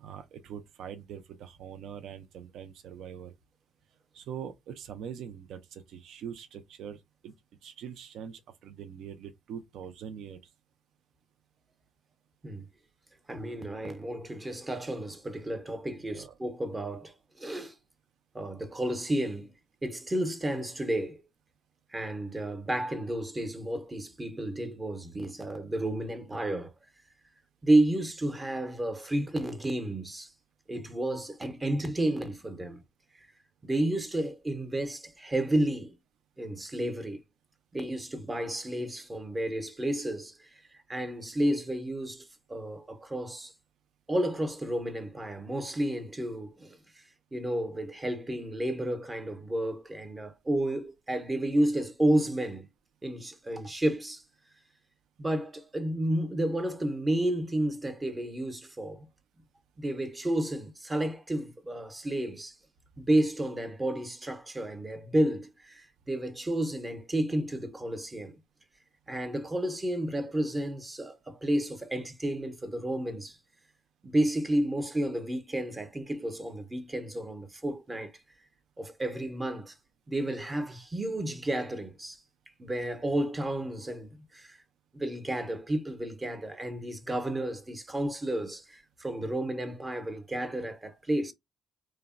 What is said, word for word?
Uh, it would fight there for the honor and sometimes survival. So it's amazing that such a huge structure it, it still stands after the nearly two thousand years. I mean, I want to just touch on this particular topic you spoke about, uh, the Colosseum. It still stands today. And uh, back in those days, what these people did was these uh, the Roman Empire. They used to have uh, frequent games. It was an entertainment for them. They used to invest heavily in slavery. They used to buy slaves from various places, and slaves were used uh, across all across the Roman Empire, mostly into, you know, with helping laborer kind of work, and uh, o- uh, they were used as oarsmen in sh- in ships. But uh, m- the, one of the main things that they were used for, they were chosen selective uh, slaves based on their body structure and their build. They were chosen and taken to the Colosseum. And the Colosseum represents a a place of entertainment for the Romans, basically, mostly on the weekends. I think it was on the weekends or on the fortnight of every month. They will have huge gatherings where all towns and will gather, people will gather, and these governors, these counselors from the Roman Empire will gather at that place.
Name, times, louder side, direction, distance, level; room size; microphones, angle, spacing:
voice 1, 0.0-3.3 4.1-7.3 7.6-10.4 16.1-16.4, right 8 dB, 80° right, 0.4 m, -43 dB
voice 2, 13.3-17.7 18.3-19.5 19.8-21.2 21.9-26.7 27.6-30.3 30.7-32.8 33.6-35.9 36.4-37.2 37.7-43.5 44.1-47.0 47.3-52.7 53.0-54.2 55.2-59.1 59.8-62.5 63.0-68.4 69.1-73.4 74.0-78.2 78.8-79.7 80.1-82.2 82.6-84.6 84.9-91.3, right 1 dB, 20° right, 0.6 m, -31 dB
3.1 x 2.0 x 2.4 m
cardioid pair, 90°, 0 cm